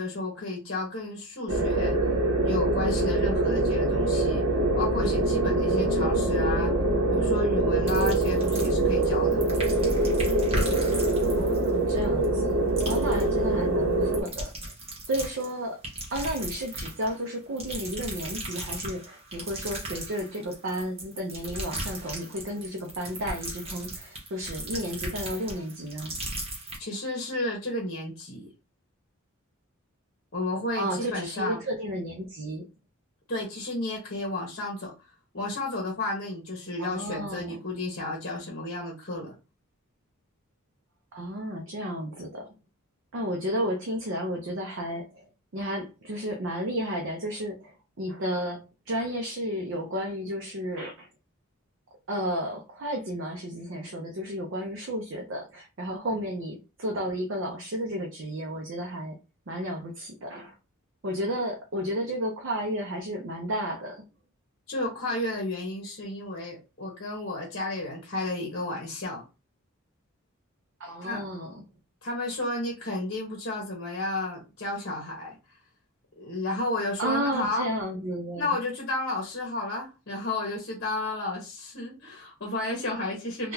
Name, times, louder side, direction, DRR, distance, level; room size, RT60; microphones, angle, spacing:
voice 1, 0.0-1.9 2.4-4.4 4.7-6.7 7.1-9.4 26.8-28.5 30.3-31.6 33.3-34.9 35.3-39.3 64.7-69.2 71.0-71.2 72.0-75.4 76.2-77.7 78.4-83.5, left 2 dB, 50° left, -2 dB, 1.1 m, -32 dB
sound 1, 1.5-14.2, right 2 dB, 75° right, 0.9 m, -24 dB
Schmatzschmatz proc, 7.9-9.0 9.3-12.5 12.8-13.2 14.0-15.5 15.8-17.1 17.6-26.8, right 1 dB, 30° right, 1.1 m, -36 dB
voice 2, 11.2-12.6 12.9-14.7 15.1-15.8 16.1-26.2 30.8-32.7 36.8-37.6 41.1-42.5 43.1-45.2 45.5-51.1 52.1-59.2 59.5-60.6 61.0-64.0 70.8-71.6 77.0-78.6 83.4-83.5, equal, 60° right, 2 dB, 0.6 m, -32 dB
3.7 x 2.3 x 2.7 m, 0.29 s
head